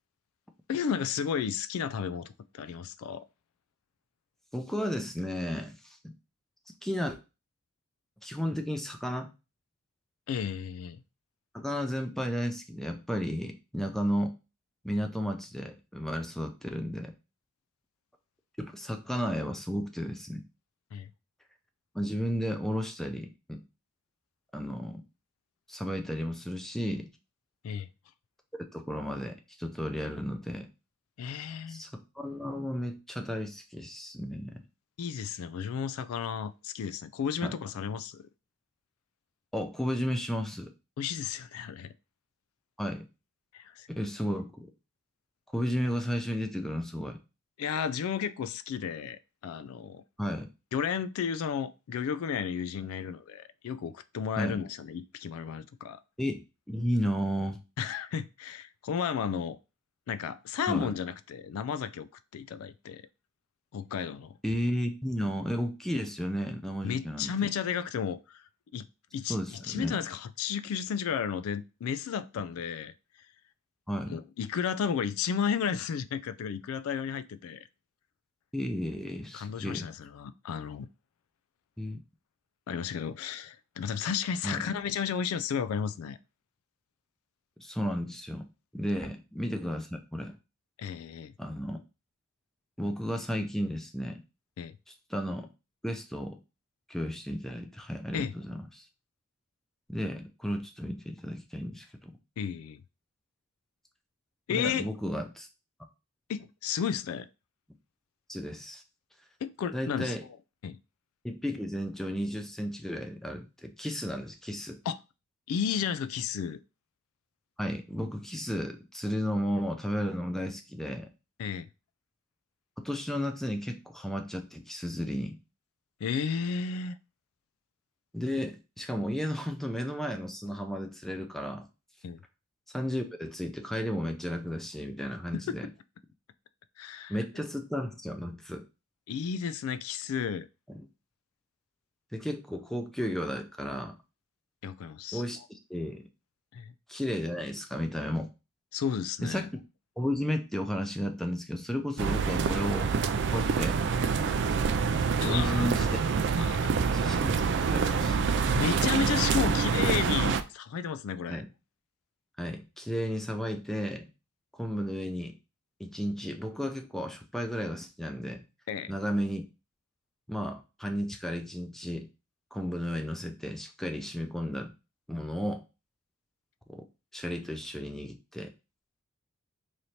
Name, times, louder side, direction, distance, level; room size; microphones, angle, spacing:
voice 1, 0.7-3.3 10.3-11.0 20.9-21.1 27.6-27.9 31.2-31.8 35.0-38.3 41.0-41.9 43.5-43.9 47.6-50.0 50.7-56.0 57.8-59.6 60.1-63.0 63.7-64.3 66.8-68.4 68.7-68.9 69.1-72.9 74.1-77.6 79.3-80.9 82.7-86.2 90.8-91.3 94.6-94.8 98.1-98.3 102.4-102.8 104.5-104.9 106.3-107.3 109.4-110.2 110.6-110.8 114.9-115.0 115.5-116.6 121.4-121.7 126.0-127.0 132.0-132.2 135.3-135.6 136.8-137.2 139.1-140.5 144.6-145.2 146.5-146.7 148.7-149.5 155.2-156.0 156.4-156.8 158.5-161.4 168.7-168.9, left 7 dB, 80° left, 0.3 m, -33 dB
voice 2, 4.5-6.1 6.8-7.2 8.2-9.3 11.5-14.4 14.8-17.1 18.6-20.4 21.9-23.6 24.5-25.0 25.7-27.1 28.7-30.7 31.7-34.6 37.4-37.5 39.5-40.7 42.8-43.1 44.0-44.7 45.5-47.2 50.2-50.5 54.4-54.6 56.2-56.4 56.7-57.6 60.7-60.9 64.4-67.3 69.3-70.0 73.9-74.2 78.5-79.9 81.8-82.0 84.4-84.6 87.6-88.5 88.7-90.4 91.4-91.8 92.8-94.2 95.1-95.5 95.8-96.4 96.9-98.8 99.9-102.1 104.5-105.5 108.3-108.8 109.7-110.2 111.2-114.8 117.6-121.1 122.8-125.4 128.1-131.7 132.7-135.7 137.1-138.6 140.7-140.8 142.1-144.0 145.1-146.0 146.9-148.3 149.2-149.5 150.0-153.0 153.3-153.8 155.2-156.0 156.9-158.3 161.3-161.5 162.4-164.1 164.5-165.4 165.8-168.4 168.9-169.4 170.3-172.1 172.5-174.7 175.1-175.6 176.7-176.8 177.1-178.5, equal, ahead, 0.5 m, -33 dB
sound 1, 152.0-160.4, right 5 dB, 55° right, 0.4 m, -26 dB
3.2 x 2.7 x 4.2 m
head